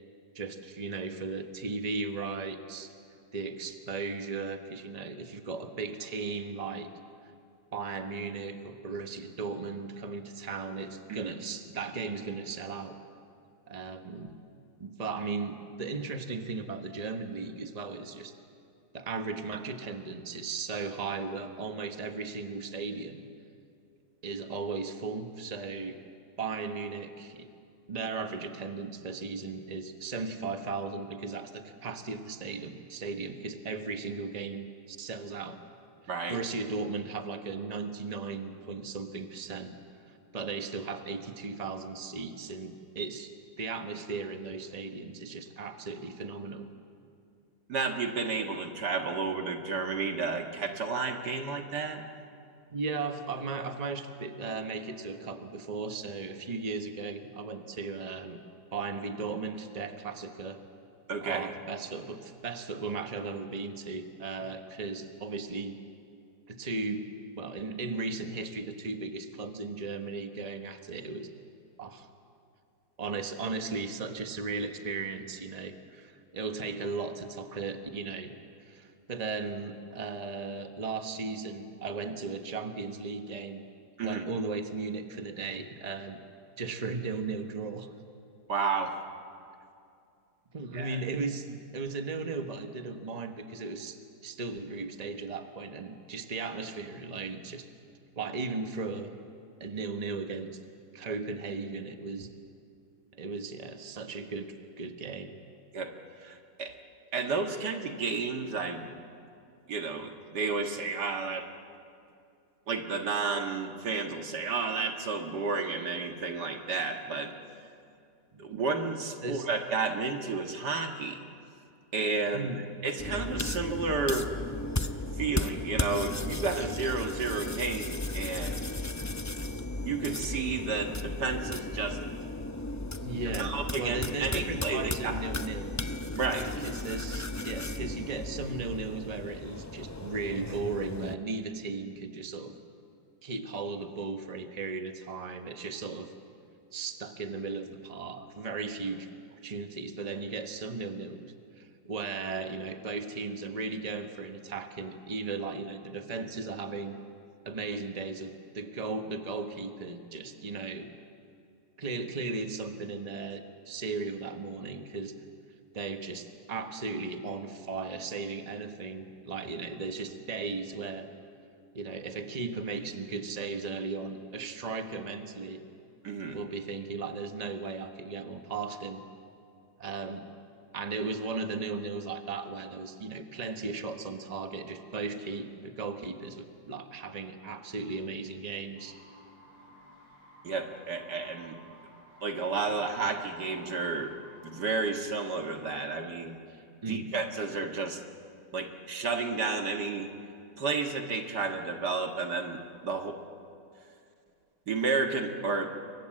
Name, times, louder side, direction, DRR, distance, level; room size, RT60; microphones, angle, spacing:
voice 1, 0.3-2.9 3.3-6.9 7.7-13.0 13.7-14.4 14.8-18.3 18.9-23.2 24.2-26.0 26.4-27.5 27.9-35.6 36.3-39.8 40.1-43.3 43.6-46.7 52.7-58.4 58.7-60.6 61.2-65.8 66.5-67.1 67.3-71.3 71.8-72.1 73.0-78.3 78.6-83.6 84.0-86.2 86.6-87.9 90.5-97.7 98.2-99.2 99.6-100.5 100.9-102.3 103.1-105.4 118.3-118.5 119.2-119.5 122.3-122.7 133.0-135.8 136.5-142.5 143.2-146.1 146.7-149.1 149.4-157.0 157.4-160.9 161.8-165.1 165.7-171.1 171.7-175.6 176.3-179.0 179.8-180.3 180.7-189.0 196.8-197.1, right 4 dB, 25° right, 6 dB, 1.2 m, -36 dB
voice 2, 36.1-36.4 47.7-52.0 61.1-61.5 84.0-84.3 88.5-88.9 90.7-91.0 105.7-105.9 106.2-106.7 107.1-108.9 109.7-111.5 112.7-117.3 118.4-121.2 121.9-122.5 122.8-124.3 125.2-128.6 129.8-132.0 133.4-135.2 136.2-136.5 176.0-176.4 190.4-191.6 192.2-194.1 194.4-196.4 196.9-198.0 198.5-200.1 200.6-203.2 204.7-205.7, right 4 dB, 80° right, 4 dB, 2.3 m, -31 dB
sound 1, 123.0-141.1, left 2 dB, 25° left, 0.3 m, -35 dB
sound 2, 188.7-194.7, equal, 45° right, 6.5 m, -54 dB
29.0 x 23.5 x 7.7 m, 2.5 s
omnidirectional pair, 1.8 m